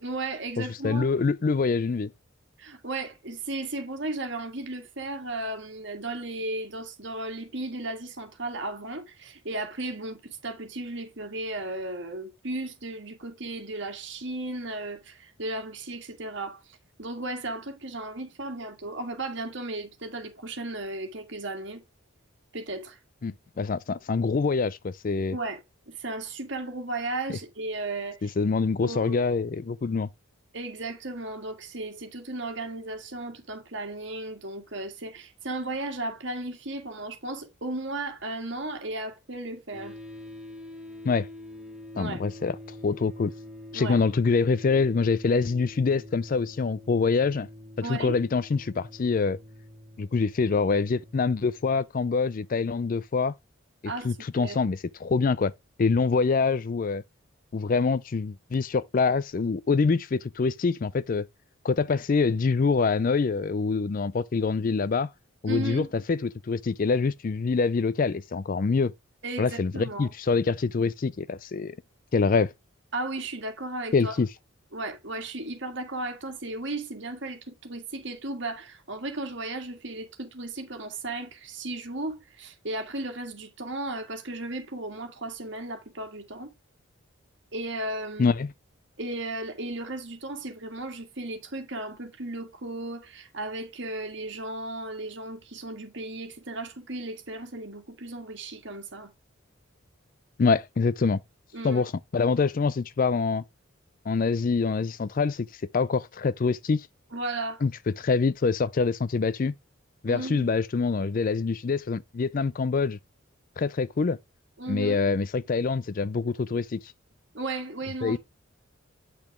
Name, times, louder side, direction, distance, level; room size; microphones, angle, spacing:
voice 1, 0.0-1.1 2.6-16.6 17.0-21.8 22.5-23.0 25.3-25.6 25.9-28.2 28.8-29.2 30.5-40.0 41.9-42.2 43.7-44.0 47.8-48.2 53.8-54.1 54.4-54.6 65.5-65.9 69.2-70.1 72.9-74.2 74.7-86.5 87.5-88.3 89.0-99.1 101.5-101.8 107.1-107.6 110.1-110.5 114.6-115.0 117.3-118.2, right 2 dB, 60° right, 1.9 m, -35 dB
voice 2, 0.6-2.1 23.2-25.4 27.3-27.4 28.2-30.1 41.0-41.3 42.0-42.6 42.8-43.3 43.7-47.5 47.8-49.4 50.0-53.4 54.0-55.5 55.8-57.0 57.5-61.3 61.6-65.1 65.4-68.9 69.4-71.7 72.1-72.5 73.9-74.3 88.2-88.5 100.4-101.2 101.6-103.4 104.1-105.5 105.7-106.9 107.6-109.5 110.0-113.0 113.6-114.2 114.7-116.8 118.0-118.2, left 4 dB, 40° left, 0.4 m, -25 dB
sound 1, 39.7-51.8, left 1 dB, 5° right, 1.1 m, -45 dB
8.5 x 6.0 x 3.6 m
head